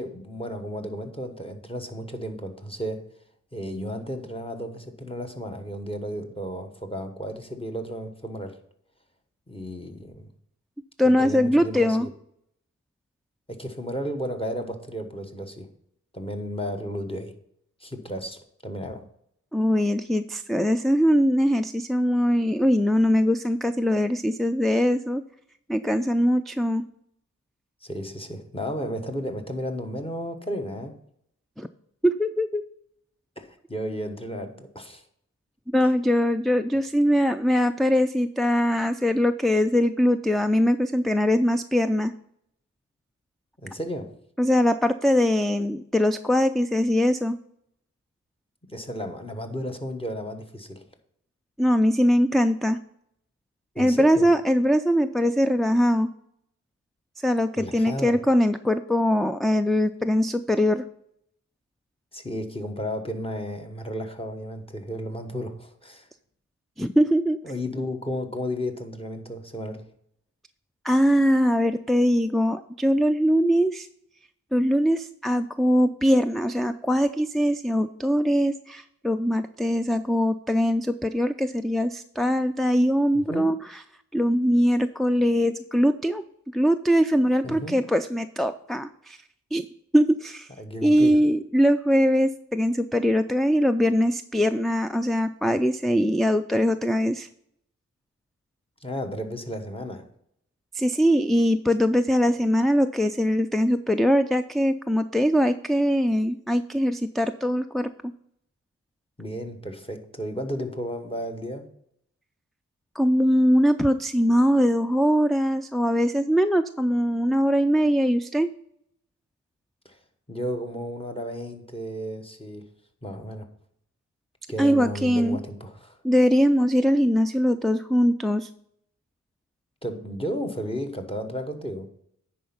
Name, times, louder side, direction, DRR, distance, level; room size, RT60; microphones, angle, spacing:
voice 1, 0.0-3.0 3.5-8.6 9.5-10.3 11.0-12.1 13.5-15.7 16.1-17.3 17.8-19.0 27.8-31.0 33.4-35.0 43.6-44.2 48.7-50.8 53.8-54.3 57.6-58.2 62.1-66.1 67.4-69.9 83.1-83.5 87.4-87.8 90.6-91.2 98.8-100.1 109.2-111.7 119.8-120.0 120.3-122.7 123.0-123.5 124.5-126.0 129.8-131.9, equal, 20° left, 5 dB, 1.2 m, -33 dB
voice 2, 11.0-12.1 19.5-25.2 25.7-26.8 31.6-31.7 32.0-32.6 35.7-42.1 44.4-47.4 51.6-52.8 53.8-56.1 57.2-60.8 66.8-67.4 70.8-73.9 74.5-83.8 84.1-86.2 86.5-89.2 89.5-89.7 89.9-90.5 90.8-97.3 100.7-107.9 113.0-118.5 124.6-125.4 126.0-128.5, equal, ahead, 9 dB, 0.3 m, -22 dB
10.0 x 4.4 x 5.6 m, 0.73 s
wide cardioid pair, 75°, 30 cm